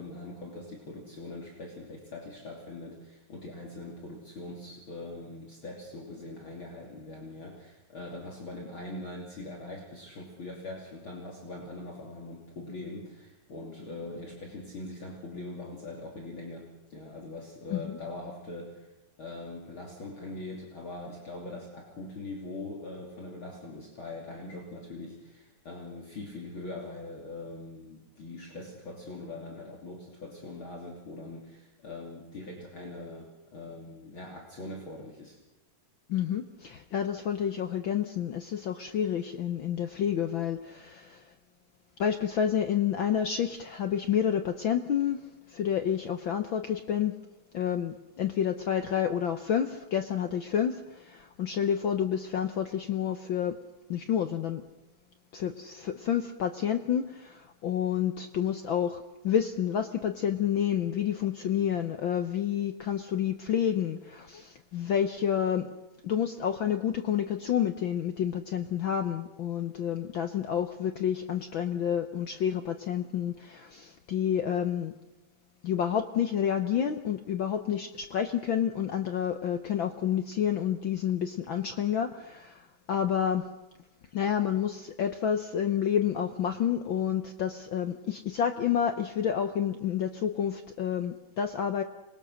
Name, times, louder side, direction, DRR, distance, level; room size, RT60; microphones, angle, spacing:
voice 1, 0.0-18.9 19.2-35.4, left 2 dB, 40° left, -1 dB, 3.7 m, -42 dB
voice 2, 36.1-41.2 42.0-47.2 47.5-53.6 53.9-54.6 55.3-65.7 66.0-74.9 75.6-83.5 84.1-91.8, left 9 dB, 75° left, 7 dB, 1.1 m, -29 dB
27.0 x 20.5 x 6.5 m, 0.97 s
omnidirectional pair, 3.5 m